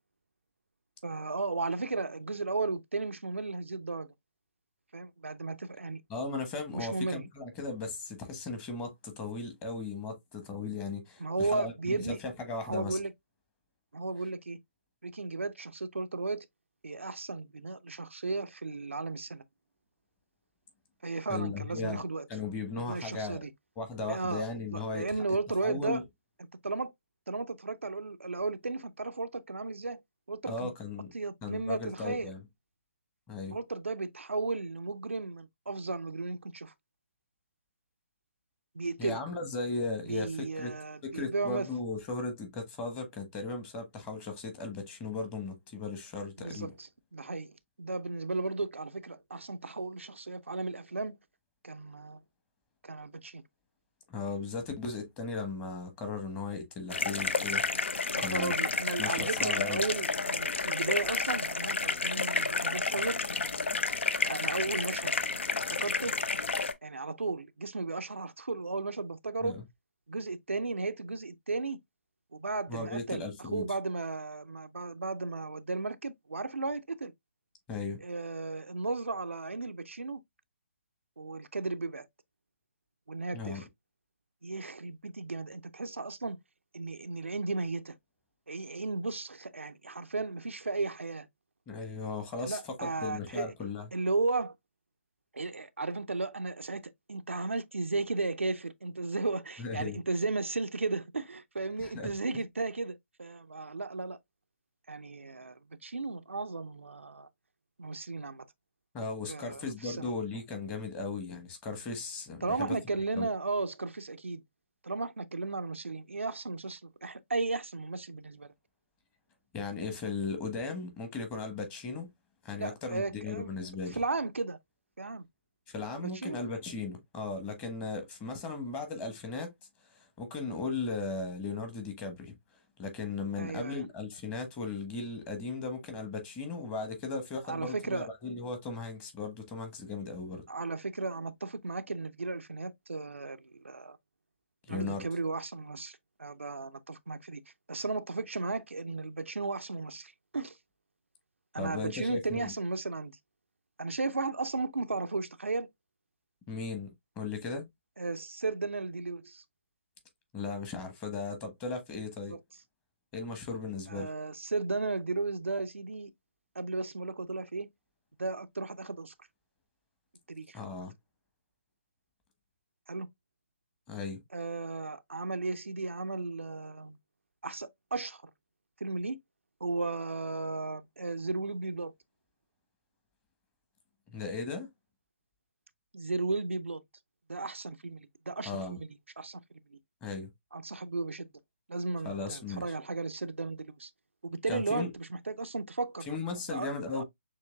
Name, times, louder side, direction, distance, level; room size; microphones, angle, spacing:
voice 1, 1.0-4.1 4.9-6.0 6.7-7.3 11.2-12.2 12.6-13.1 13.9-14.6 15.0-16.5 16.8-19.4 21.0-22.3 22.8-23.5 24.1-24.4 24.7-26.0 26.6-26.9 27.3-30.0 30.3-30.7 31.1-32.3 33.5-36.7 38.7-39.2 40.0-41.7 46.4-51.2 51.6-52.2 52.8-53.4 58.1-63.2 64.2-65.1 65.6-66.2 66.8-69.6 70.1-71.8 72.3-77.1 78.0-80.2 81.2-82.1 83.1-83.7 84.4-86.4 86.7-88.0 88.5-91.3 92.4-93.5 93.9-94.6 95.3-104.2 104.9-107.3 107.8-108.5 109.3-110.1 112.4-114.4 114.8-118.5 122.6-123.5 123.9-124.6 125.0-125.2 126.0-126.4 133.4-133.9 137.4-138.1 140.5-144.0 144.7-147.4 147.7-150.6 151.5-153.2 153.8-155.7 158.0-159.4 162.3-162.4 163.9-166.1 166.6-167.7 168.2-169.1 170.3-170.6 172.9-173.1 174.3-177.0 177.4-178.2 178.8-179.2 179.6-181.9 185.9-186.8 187.3-188.9 189.2-189.4 189.7-189.8 190.5-191.3 191.7-193.9 194.2-196.1 196.5-197.0, right 3 dB, 80° right, 0.5 m, -35 dB
voice 2, 6.1-13.0 21.3-22.0 22.3-23.4 23.8-25.1 25.6-26.0 30.5-31.1 31.4-32.4 33.3-33.6 39.0-40.7 41.0-46.7 54.1-58.5 59.0-59.8 69.4-69.5 72.7-73.7 77.7-78.0 83.3-83.6 91.7-93.9 99.6-100.0 101.8-102.1 108.9-112.8 113.2-113.3 119.5-122.1 122.4-124.0 125.7-129.5 129.9-132.4 132.8-140.4 144.7-145.1 151.6-152.5 156.5-156.9 157.2-157.6 160.3-162.3 163.1-164.1 170.5-170.9 173.9-174.2 184.1-184.7 188.4-188.8 190.0-190.3 192.0-192.7 194.5-194.9 196.1-197.0, left 4 dB, 20° left, 1.2 m, -37 dB
sound 1, 56.9-66.7, left 4 dB, 65° left, 0.7 m, -31 dB
6.5 x 3.0 x 2.3 m
figure-of-eight pair, 140°, 7 cm